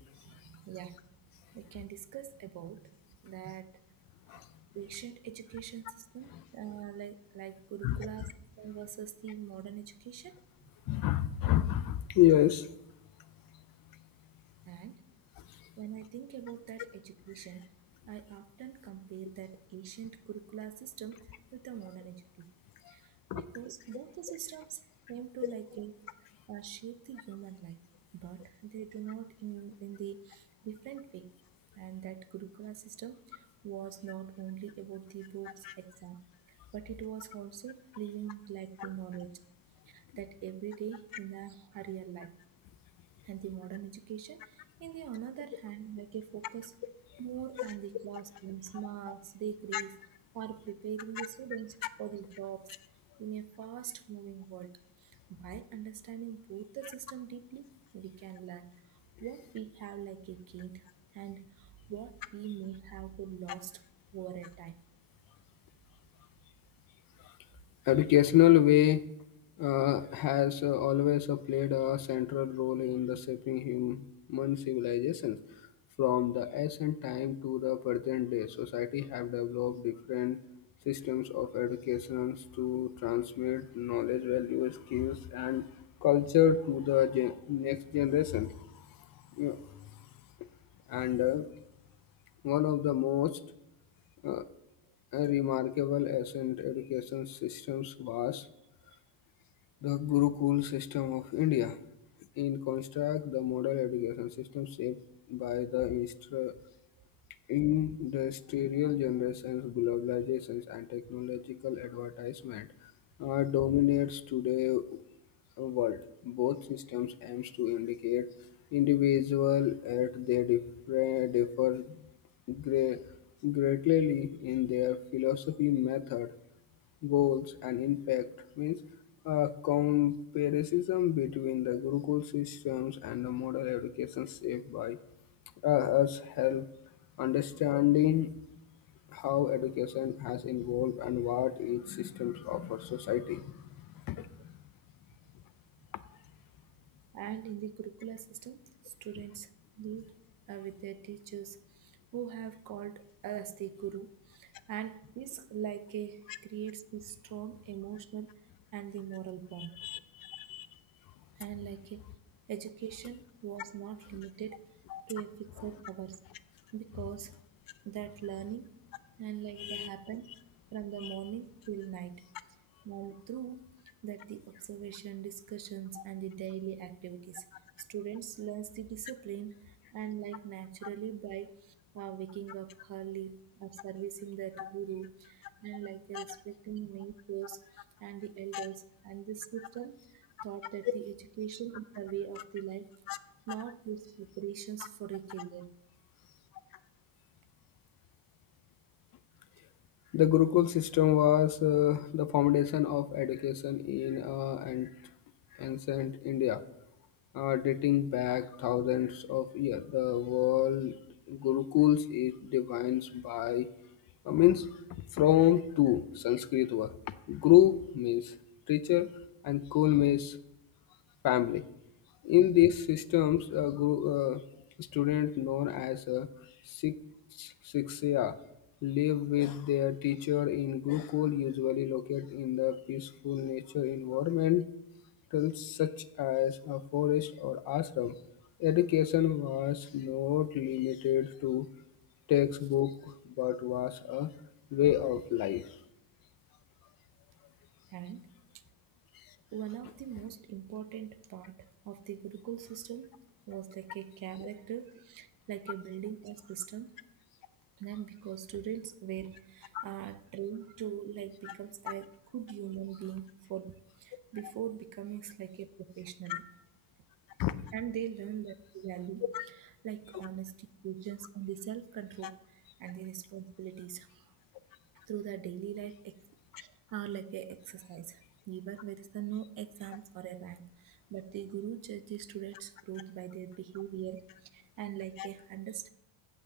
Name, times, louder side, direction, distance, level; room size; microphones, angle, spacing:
voice 1, 0.3-1.0 1.5-2.9 3.2-3.8 4.7-8.3 8.6-10.4 14.7-15.0 15.8-17.7 18.1-21.3 21.5-22.5 22.9-24.8 25.1-26.1 26.5-27.8 28.1-31.3 31.8-36.2 36.7-39.4 39.9-42.4 43.3-46.8 47.2-50.0 50.3-52.7 53.2-55.1 55.4-57.7 57.9-58.7 59.2-60.8 61.1-63.8 64.1-64.8 147.1-148.6 148.8-149.5 149.8-150.1 150.5-158.4 158.7-159.8 161.4-162.1 162.5-164.7 165.1-166.2 166.7-167.3 167.9-168.7 169.2-170.3 170.7-172.3 172.8-173.7 174.0-177.4 177.8-187.6 188.0-192.9 193.5-195.7 247.9-248.3 249.5-253.2 253.5-256.9 257.8-266.5 267.7-274.2 275.1-276.2 276.5-285.9, right 11 dB, 45° right, 0.5 m, -42 dB
voice 2, 10.9-12.7 23.3-23.4 25.4-25.5 35.6-35.7 38.8-38.9 49.7-49.8 51.2-51.3 67.9-69.0 69.6-74.0 74.3-75.4 76.0-80.4 80.9-85.7 86.0-88.5 89.4-89.6 90.9-91.5 92.4-93.4 94.2-94.4 95.1-98.4 99.8-101.8 102.4-105.0 105.3-106.5 107.5-112.7 113.2-115.0 115.6-118.3 118.7-120.6 120.9-122.0 122.5-123.0 123.4-126.3 127.0-128.3 128.6-128.8 129.2-135.0 135.6-136.7 137.2-138.3 139.1-143.5 144.1-144.3 159.8-160.7 164.9-165.0 169.6-169.9 171.0-171.1 184.6-184.7 186.1-186.2 188.5-188.7 193.1-193.2 200.1-204.9 205.5-206.6 207.3-211.0 211.3-213.7 214.2-214.7 215.1-216.9 217.3-218.3 218.7-219.1 219.4-220.4 221.2-221.6 222.2-224.4 224.8-226.3 226.7-227.0 227.4-228.3 228.8-234.6 235.3-238.1 238.6-241.7 242.3-244.3 244.7-245.6 259.7-259.8 261.4-261.5 266.3-266.4 267.4-267.7 269.3-269.4 285.2-285.3, left 13 dB, 45° left, 0.5 m, -29 dB
15.0 x 5.8 x 7.6 m
cardioid pair, 165°, 49 cm